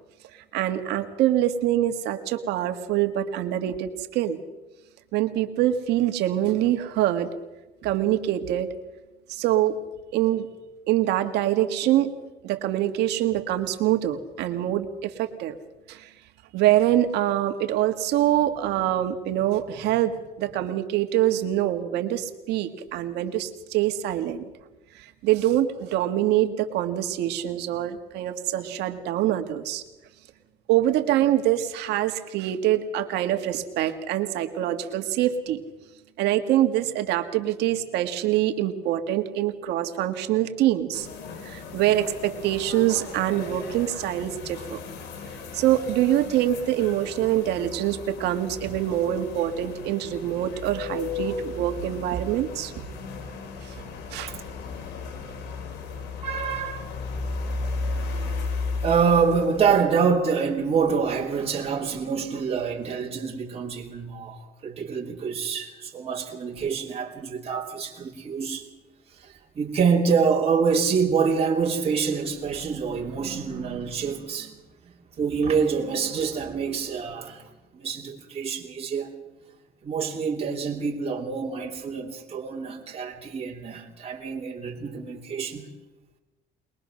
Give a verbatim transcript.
And active listening is such a powerful but underrated skill. When people feel genuinely heard, communicated, so in in that direction, the communication becomes smoother and more effective. Wherein um, it also um, you know help the communicators know when to speak and when to stay silent. They don't dominate the conversations or kind of s- shut down others. Over the time, this has created a kind of respect and psychological safety. And I think this adaptability is especially important in cross functional teams where expectations and working styles differ. So, do you think the emotional intelligence becomes even more important in remote or hybrid work environments? Uh, without a doubt, uh, in remote or hybrid setups, emotional uh, intelligence becomes even more critical because so much communication happens without physical cues. You can't uh, always see body language, facial expressions, or emotional shifts through emails or messages. That makes uh, misinterpretation easier. Emotionally intelligent people are more mindful of tone, clarity, and uh, timing in written communication.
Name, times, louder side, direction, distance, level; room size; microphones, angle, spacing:
voice 1, 0.5-4.4 5.1-7.3 7.8-8.7 9.3-9.8 10.1-10.5 10.9-12.1 12.4-15.6 15.9-16.1 16.5-20.1 20.4-24.5 25.0-29.8 30.7-35.6 36.2-41.1 41.4-44.8 45.5-52.8 54.1-54.3, right 12 dB, 85° right, 1.9 m, -24 dB
sound 1, 40.9-60.0, left 4 dB, 85° left, 3.1 m, -35 dB
voice 2, 56.2-56.9 58.3-58.4 58.8-68.6 69.2-74.6 75.2-77.4 77.7-79.1 79.8-85.7, right 6 dB, 35° right, 3.0 m, -26 dB
22.0 x 21.5 x 6.4 m
cardioid pair, 110°, 17 cm